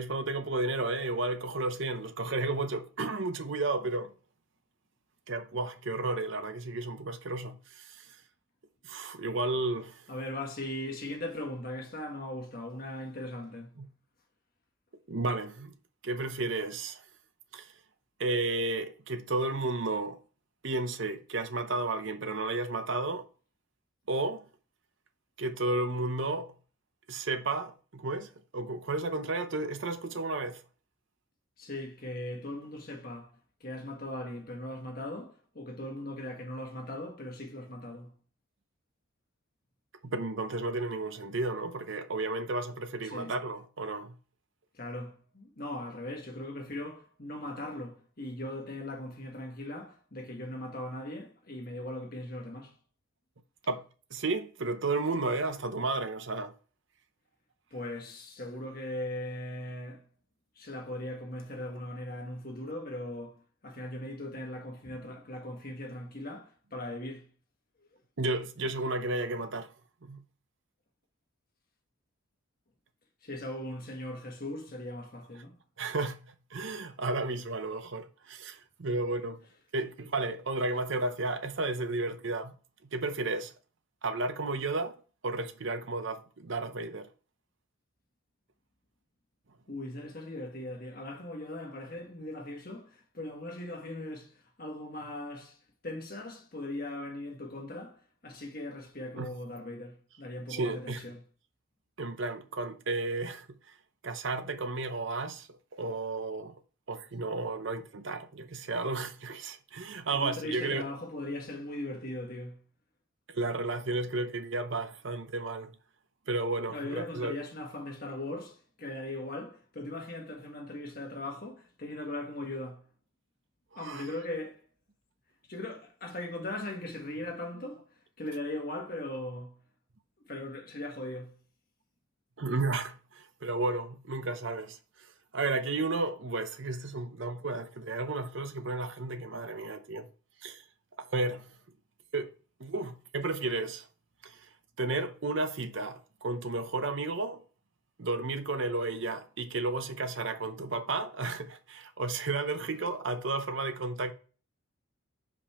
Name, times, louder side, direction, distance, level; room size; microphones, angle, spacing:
voice 1, 0.0-4.1 5.3-8.1 8.8-10.0 13.8-13.9 15.1-15.7 16.0-17.0 17.5-17.7 18.2-20.2 20.6-23.3 24.1-24.4 25.4-26.5 27.1-30.6 40.0-44.2 53.7-53.8 54.1-56.5 68.2-69.7 70.0-70.2 75.8-76.2 76.5-79.4 79.7-82.5 82.9-83.5 84.0-87.1 99.2-99.3 100.5-101.0 102.0-103.5 104.0-105.5 105.8-106.5 106.9-110.8 113.3-115.7 116.3-117.3 123.7-124.0 132.4-135.1 135.3-140.1 140.4-140.6 141.0-141.5 142.1-142.3 142.6-143.9 144.2-144.5 144.8-147.4 148.0-154.1, right 2 dB, 60° right, 0.7 m, -33 dB
voice 2, 10.1-13.7 31.6-33.3 33.6-38.1 43.0-43.4 44.8-52.7 57.7-60.0 60.6-67.3 73.2-75.6 89.7-94.3 94.6-95.6 95.8-101.2 110.1-112.6 116.7-122.8 123.8-124.6 125.5-127.8 128.2-129.5 130.3-131.4, left 1 dB, 45° left, 1.5 m, -39 dB
5.3 x 5.2 x 4.2 m
head